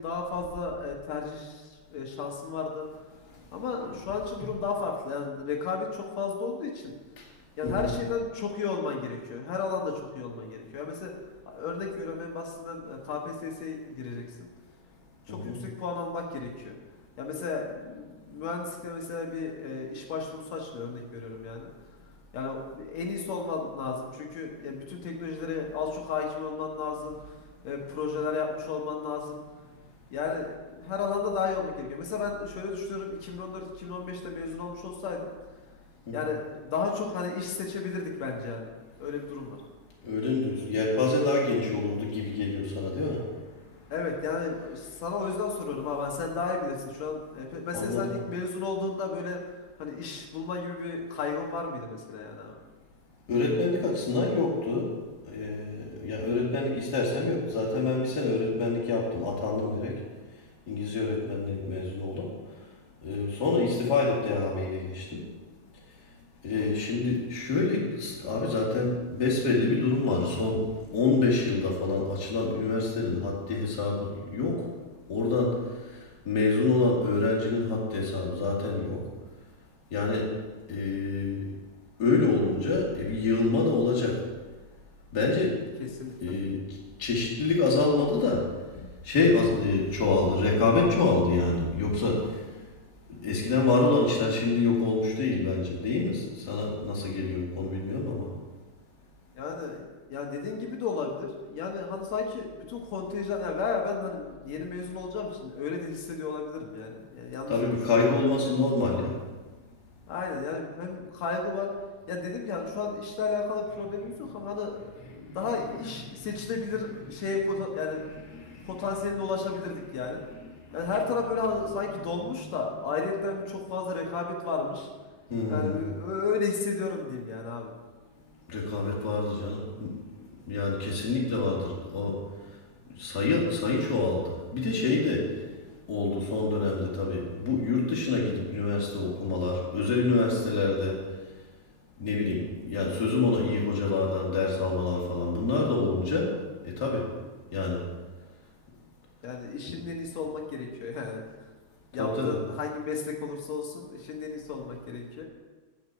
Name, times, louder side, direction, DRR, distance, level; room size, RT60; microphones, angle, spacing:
voice 1, 0.0-2.9 3.5-6.9 7.6-11.1 11.5-14.2 15.3-16.7 17.2-21.7 22.3-27.3 27.6-29.4 30.1-35.3 36.1-38.7 39.0-39.6 43.9-49.4 49.8-52.6 61.3-61.4 85.8-86.3 99.3-108.5 110.1-111.7 112.1-118.0 118.6-120.2 120.7-124.9 125.5-127.7 149.2-151.2 151.9-155.2, left 5 dB, 75° left, 0 dB, 1.6 m, -33 dB
voice 2, 40.0-43.2 47.7-48.1 53.3-54.9 55.2-59.9 60.7-62.3 63.0-65.2 66.4-70.6 70.9-74.7 75.1-75.6 76.2-79.0 79.9-80.3 80.7-81.4 82.0-84.2 85.1-85.6 86.2-86.6 87.0-88.4 88.7-92.4 93.1-98.3 107.5-109.1 115.3-115.4 118.3-118.7 125.3-125.9 128.5-130.0 130.5-132.2 133.0-135.3 135.9-141.0 142.0-146.3 146.6-147.1 147.5-147.8 152.0-152.4, left 3 dB, 40° left, -3 dB, 1.4 m, -27 dB
8.9 x 6.0 x 8.1 m, 1.3 s
omnidirectional pair, 4.9 m